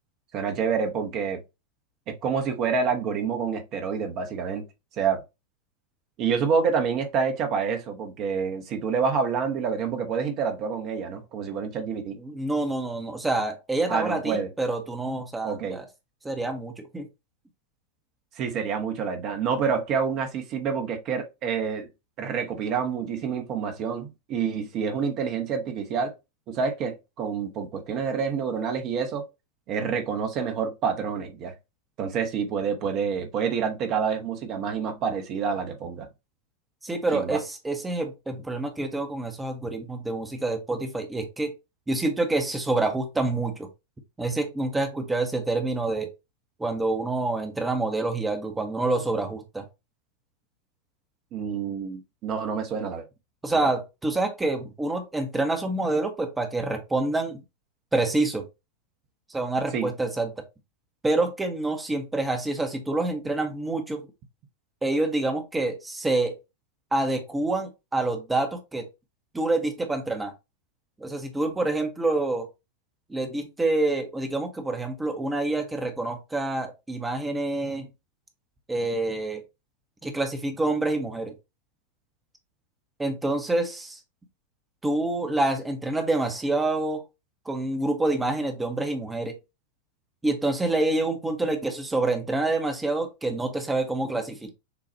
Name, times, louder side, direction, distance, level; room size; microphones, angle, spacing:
voice 1, 0.3-1.4 2.1-4.7 5.0-5.2 6.2-12.2 13.9-14.5 15.4-15.8 18.4-21.9 22.2-26.2 26.5-29.3 29.7-31.5 32.0-36.1 37.1-37.4 51.3-53.1 59.7-59.9, right 6 dB, 35° right, 0.9 m, -28 dB
voice 2, 12.3-15.8 16.2-17.1 36.8-41.6 41.9-43.7 44.2-46.1 46.6-49.6 53.4-57.4 57.9-58.5 59.3-60.4 61.0-64.1 64.8-66.4 66.9-68.9 69.3-70.3 71.0-72.5 73.1-77.9 78.7-79.4 80.0-81.3 83.0-84.0 84.8-87.0 87.5-89.4 90.2-94.5, right 2 dB, 10° right, 0.9 m, -27 dB
6.9 x 2.4 x 2.9 m
figure-of-eight pair, 90°, 0 cm